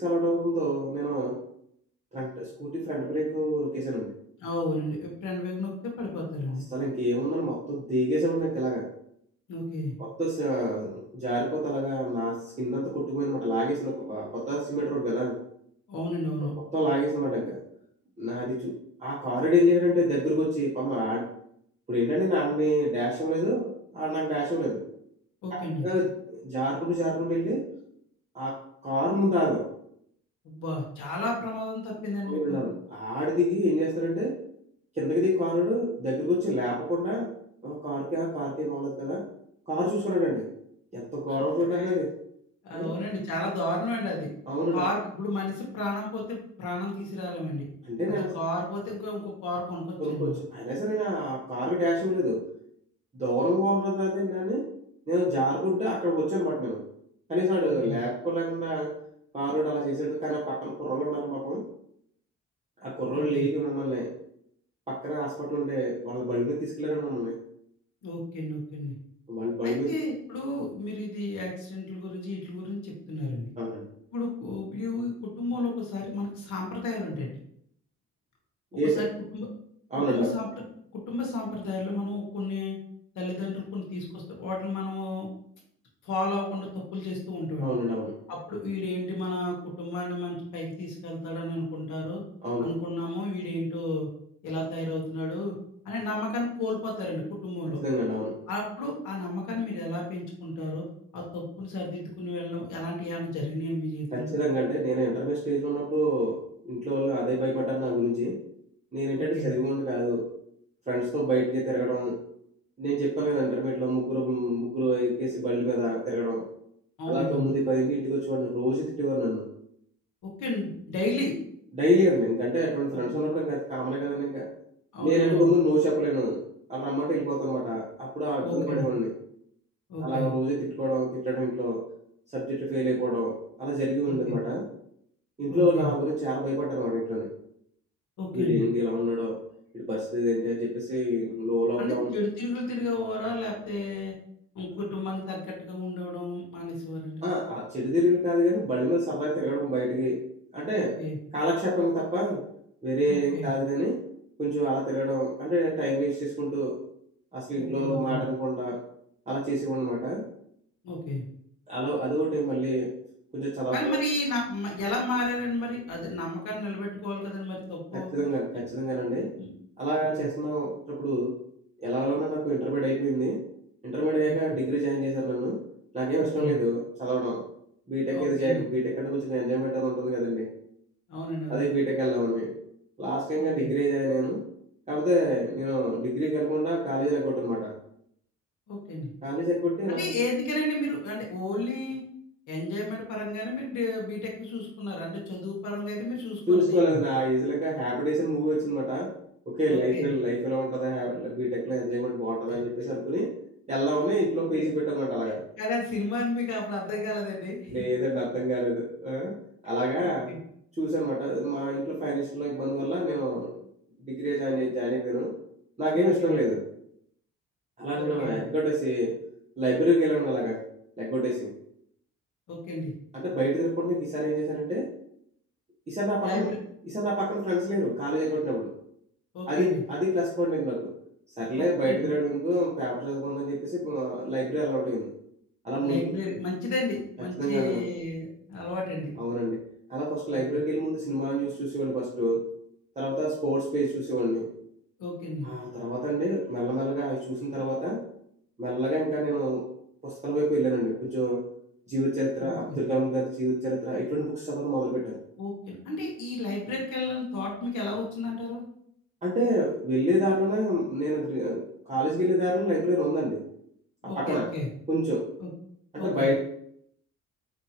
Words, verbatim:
చాలా డౌట్‌లతో నేను front scooty front break నొక్కేసానండి. అవునండి. ఫ్రంట్ బ్రేక్ నొక్కితే పడిపోతారండి. అస్సలు ఇంకేముందండి మొత్తం దేకేసామండి నాకిలాగా. ఓకే. మొత్తం సా జారిపోతే అలాగా నా స్కిన్ అంతా కొట్టుకుపోయిందన్నమాట. లాగేసింది ఒక కొత్త సిమెంట్ రోడ్ కదా! అవునండి. అవును. మొత్తం లాగేసిందన్నమాట ఇంక. నాది చు ఆ కారోడు ఏం చేసాడంటే దగ్గరకొచ్చి పాపం ఆడ్ ఇప్పుడేంటంటే నన్ని డాష్ ఇవ్వలేదు. ఆడు నాకు డాష్ ఇవ్వలేదు. ఓకే అండి. కరెక్ట్‌గా జారుకుంటూ, జారుకుంటూ ఎళ్లి ఆ కారు ముందు ఆగాం. అబ్బా! చాలా ప్రమాదం తప్పిందండి మీకు. అవునండి. అవును. ఆడు దిగి ఏం చేస్తాడంటే కిందకి దిగి కారోడు దగ్గరకొచ్చి లేపకుండా ఆహ్, కారుకా కారుకేం అవ్వలేదు కదా! కారు చూసుకున్నాడండి. ఎంత ఘోరం చూడండి అది. ఆ! అవునండి. చాలా దారుణం అండి అది. అవునండి. కార్ ఇప్పుడు మనిషి ప్రాణం పోతే ప్రాణం తీసుకురాలేమండి. అంటే అదే నేను కార్ పోతే ఇంకో ఇంకో కార్ కొనుక్కొచ్చండి మనం. కొనుక్కోవచ్చు. అయినా సరే నేను ఆ కార్‌కి డాష్ ఇవ్వలేదు. దూరంగా ఉన్న తర్వాతేంటంటే నేను జారుకుంటే అక్కడికొచ్చానన్నమాట నేను. కనీసం ఆడు ఓకే. లేపుకోలేకుండా కారోడు అలా చేసాడు. కానీ ఆ పక్కన కుర్రోళ్ళున్నారు పాపం. ఆ కుర్రోళ్ళు ఓకే. లేపి మమ్మల్ని పక్కన హాస్పిటల్ ఉంటే వాళ్ళ బండి మీద తీసుకెళ్లారండి మమ్మల్ని. ఓకే అండి. ఓకే అండి. వాళ్ళ బండి మీద అయితే ఇప్పుడు మీరిది యాక్సిడెంట్‌ల గురించి ఈట్లి గురించి చెప్తున్నారండి. అవునండి. ఇప్పుడు కు మీరు కుటుంబంలో ఒక్కోసారి మనకు సాంప్రదాయాలుంటాయండి. ఏంటి ఒక్కోసారి కుటుంబ కుటుంబ అవునండి. సాంప్ర కుటుంబ సాంప్రదాయాల్లో మనం కొన్ని తల్లిదండ్రులు కొన్ని తీసుకొస్తారు. వాటిని మనము ఫాలో అవ్వకుండా తప్పులు చేస్తూ ఉంటామండి. అవునండి. అవును. అప్పుడు వీడేంటి మన కుటుంబాన్ని మంచి పైకి తీసుకెళ్తాడని అనుకుంటారు. అవును. అనుకున్నాము. వీడేంటో ఇలా తయారవుతున్నాడు అనే నమ్మకాన్ని కోల్పోతారండి కుటుంబంలో. ఖచ్చితంగా అండి. అవును. అప్పుడు ఆ నమ్మకాన్ని మీరెలా పెంచుకుంటారో, ఆ తప్పుని సరిదిద్దుకొని వెళ్ళడం ఎలాంటియేమన్నా జరిగినాయండి మీ జీవితంలో? ఖచ్చితంగా అంటే నేను ఇంటర్మీడియేట్ స్టేజ్‌లో ఉన్నప్పుడు ఇంట్లో వాళ్ళు అదే భయపడ్డారు నా గురించి. నేనేంటంటే ఓకే. చదివేవాడిని కాదు. ఫ్రెండ్స్‌తో బయటికి తిరగడం. నేను చెప్పాను కదా! ఇంటర్మీడియేట్‌లో ముగ్గురు ముగ్గురు ఎక్కేసి బండ్ల మీద తిరగడం. అలా అవునండి. అవును. తొమ్మిది, పదికి ఇంటికొచ్చేవాడిని. రోజు తిట్టేవారు నన్ను. ఓకే అండి. డైలీ. డైలీ అండి. ఇంకంటే అటువంటి ఫ్రెండ్స్ ఉన్నప్పుడు ఇంక అది కామనే కదండీ ఇంక. అవునండి. నేనంటే అవును. గమ్మున నో చెప్పలేను. ఆళ్ళు రమ్మంటే ఎళ్ళిపోతానమాట. అప్పుడు ఆ ఇబ్బంది ఓకే అండి. పడేవాడిని. ఓకే అలాగ అండి. రోజు తిట్టుకోవడం, తిట్టడం ఇంట్లో, సబ్జెక్ట్‌లు ఫెయిల్ అయిపోవడం అలా జరిగి ఓకే. ఉండేదమాట. ఇంట్లో ఓకే. నా గురించి చాలా భయపడ్డారన్నమాట ఇంట్లోని. ఓకే అండి. వీడేంటి ఇలా ఉన్నాడు? వీడి పరిస్థితి ఏంటి? అని చెప్పేసి లో అంటే లోపల ఉన్న చెడు తిరుగులు తిరిగేవారా? లేపోతే హ్మ్, కుటుంబానికి తగ్గట్టుగా ఉండవడం మానేసేవారండి? ఆ! ఆ చెడు తిరుగులు కాదు గానీ, బండి మీద సరదాగా తిరగడం బయటికి. అంటే ఓకే. కాలక్షేపానికి తప్ప వేరే ఏం ఓకే. కాదు గానీ, కొంచెం అలా తిరగడం అంటే టైమ్ వేస్ట్ చేసుకుంటూ, అసలు ఇంట్లో ఓకే. వాళ్ళ ఓకే మాట అండి. ఇనకుండా అలా చేసేవాడినమాట. ఓకే. అలా అదోటి మళ్ళీ కొంచెం కానీ చదవకపో మరి న మ ఎలా మారారండి మరి? అదే నమ్మకాన్ని నిలబెట్టుకోవాలి కదండీ మరి తప్పు ఖచ్చితంగా ఎ ఖచ్చితంగానండి. హ్మ్. అలాగా ఓకే. చేస్తున్నప్పుడు ఎలాగోలాగా నాకు ఇంటర్మీడియేట్ అయిపోయింది. ఇంటర్మీడియేట్ అయ్యాక ఓకే. డిగ్రీ జాయిన్ చేశారు నన్ను. నాకేం ఇష్టం ఓకే. లేదు చదవడం. బీటెక్ ఏదో ఓకే అండి. జాయిన్ బీటెక్ అంటే కొంచెం ఎంజాయ్‌మెంట్ అది ఉంటుంది గదండీ! అవునండి. అదే అవును. బీటెక్ ఎళ్దామని. లాస్ట్‌కి ఇంక ఓకే. డిగ్రీ జాయిన్ అయ్యాను. కాపోతే నేను డిగ్రీకెళ్ళకుండా కాలేజీలు ఎగ్గొట్టానమాట. ఓకే అండి. కాలేజీ ఎగ్గొట్టి ఇలా అంటే ఎందుకనండి మీరు అంటే ఓన్లీ ఎంజాయ్‌మెంట్ పరంగానే మీరు డి బీటెక్ చూసుకున్నారు. అంటే చదువు పరంగా అయితే మీరు చూసుకోలేదేమి. చూసుకోలేదండి. ఆ ఏజ్‌లో ఇంకా 'హ్యాపీ డేస్' అని మూవీ వచ్చిందన్నమాట. ఓకే. ఓకే. లైఫ్ లైఫ్ ఇలా ఉంటదా? హ్యా బీటెక్‌లో ఎంజాయ్‌మెంట్ బావుంటదని జెప్పేసి అనుకుని ఎళ్దామని ఇంట్లో ఓకే. పేచీ పెట్టానన్నమాట అలాగా. కానీ అది సినిమా అని మీకు అప్పుడు అర్థం కాలేదండి? లేదండి. అర్థం కాలేదు. ఆ! అలాగా ఓకే. చూసానమాట. మా ఇంట్లో ఫైనాన్షియల్‌లో ఇబ్బంది వల్ల నేను డిగ్రీ జాయిన్ అయి జాయిన్ అయిపోయాను. నాకేమి ఓకే ఇష్టం అండి. లేదు. అలా నేను ఓకే అండి. ఎగ్గొట్టేసి లైబ్రరీకెళ్ళానండి అలాగా ఎగ్గొట్టేసి. ఓకే అండి. అంటే బయట తిరగకుండా ఈసారి ఏం చేశానంటే, ఈసారి నా పక్కన లైబ్రరీ ఈసారి నా పక్కన ఫ్రెండ్స్ లేరు కాలేజ్ ఎగ్గొట్టినప్పుడు. ఓకే అది అండి. అది ప్లస్ పాయింట్ అయింది నాకు. సర్లే ఓకే బయట అండి. తిరగడం ఎందుకు పేపర్ చదువుకుందాం అని చెప్పేసి ఆహ్, లైబ్రరీ అలవాటు అయింది. అలా ముందు లైబ్రరీ మంచిదండి. మంచి ఖచ్చితంగాను. అలవాటండి. అవునండి. అలా ఫస్ట్ ఓకే. లైబ్రరీకెళ్ళి ముందు సినిమా న్యూస్ చూసేవాడిని ఫస్టు. తర్వాత స్పోర్ట్స్ పేజ్ చూసేవాడిని. ఓకే అండి. ఆ తర్వాతండి మెల్లమెల్లగా అవి చూసిన తర్వాత మెల్లగా ఇంకా నేను పుస్తకాల వైపు వెళ్ళానండి. కొంచెం జీవిత చరిత్ర, ఓకే. అబ్దుల్ కలాం గారి జీవిత చరిత్ర ఇటువంటి బుక్స్ చదవడం మొదలుపెట్టాను. ఓకే. అంటే ఈ లైబ్రరీకెళ్ళాలని థాట్ మీకెలా వచ్చిందంటారు? అంటే వెళ్ళే దారిలోనే నేను గ్రీ కాలేజ్‌కెళ్ళే దారిలో లైబ్రరీ ఉందండి. ఆ ఓకే. పక్కన ఓకే. కొంచెం. ఓ అంటే ఓకే. బయట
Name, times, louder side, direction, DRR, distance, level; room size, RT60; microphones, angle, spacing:
voice 1, 0.0-1.4 2.1-4.1 6.7-8.9 10.0-15.4 16.7-17.6 18.2-21.3 21.9-24.8 25.5-27.6 28.3-28.6 28.8-29.7 32.2-34.4 34.9-37.3 37.6-39.2 39.7-40.5 40.9-42.1 42.7-42.9 44.5-44.9 47.9-48.4 50.0-52.4 53.1-54.6 55.1-56.8 57.3-58.9 59.3-61.6 62.8-64.1 64.9-67.4 69.3-69.9 73.6-73.8 78.8-79.0 79.9-80.3 87.6-88.2 92.4-92.7 97.8-98.4 104.1-108.4 108.9-110.3 110.9-112.2 112.8-116.5 117.1-119.4 121.8-124.5 125.0-126.4 126.7-129.1 130.0-131.8 132.3-134.7 135.4-137.3 138.3-139.4 139.7-142.1 147.2-150.2 150.5-151.0 151.3-152.4 152.8-154.0 154.4-156.8 157.3-158.8 159.3-160.2 161.7-162.9 163.3-164.0 167.9-169.3 169.8-171.4 171.8-173.4 173.8-175.6 175.9-177.4 177.9-180.5 181.5-182.5 183.0-184.4 184.9-187.8 189.2-190.1 196.5-199.1 199.5-203.3 203.7-205.4 207.7-209.4 209.6-210.3 210.8-213.5 214.1-215.3 215.8-216.6 217.8-219.2 219.6-220.6 221.0-221.5 223.1-224.9 225.9-226.5 226.9-228.7 229.5-230.9 231.4-235.1 235.6-236.1 237.4-237.9 239.2-239.6 239.9-242.4 243.0-244.5 245.4-248.0 248.6-249.7 250.0-251.5 251.9-255.2 259.2-263.4 264.0-264.5 264.9-265.2 265.9-266.4, equal, 25° right, -6 dB, 1.0 m, -27 dB
voice 2, 4.4-6.6 9.5-9.9 15.9-16.5 25.4-25.9 30.4-32.6 41.3-41.4 41.7-42.0 42.6-44.3 44.7-47.7 48.1-50.4 57.6-58.0 63.1-63.5 68.0-68.9 69.6-73.5 74.1-77.4 78.9-79.1 79.3-79.5 80.1-80.5 80.9-82.8 83.2-85.3 86.0-87.7 88.3-92.2 92.6-94.1 94.4-95.5 95.8-97.8 98.5-100.8 101.1-104.4 109.2-109.5 117.0-117.5 120.2-121.3 124.9-125.5 128.4-128.8 129.9-130.3 134.3-134.4 135.5-135.9 138.2-138.6 141.8-144.1 144.5-147.3 150.7-151.2 153.1-153.5 157.6-158.2 160.8-161.2 163.7-168.1 169.4-169.5 170.2-170.3 174.2-174.3 176.4-176.6 178.1-178.6 181.1-181.6 183.4-183.7 188.7-189.1 189.9-192.0 192.5-197.0 199.7-200.1 202.5-202.6 204.5-204.7 205.6-207.8 209.6-210.4 215.9-216.4 218.0-218.4 222.5-222.9 226.2-226.6 229.3-229.8 231.6-232.1 235.8-239.1 240.3-240.4 245.0-245.5 252.4-252.8 255.4-258.6 264.0-264.7 265.4-265.5 266.0-266.3, left 2 dB, 80° left, -1 dB, 1.0 m, -32 dB
4.5 x 2.6 x 2.8 m, 0.68 s
cardioid pair, 90°, 30 cm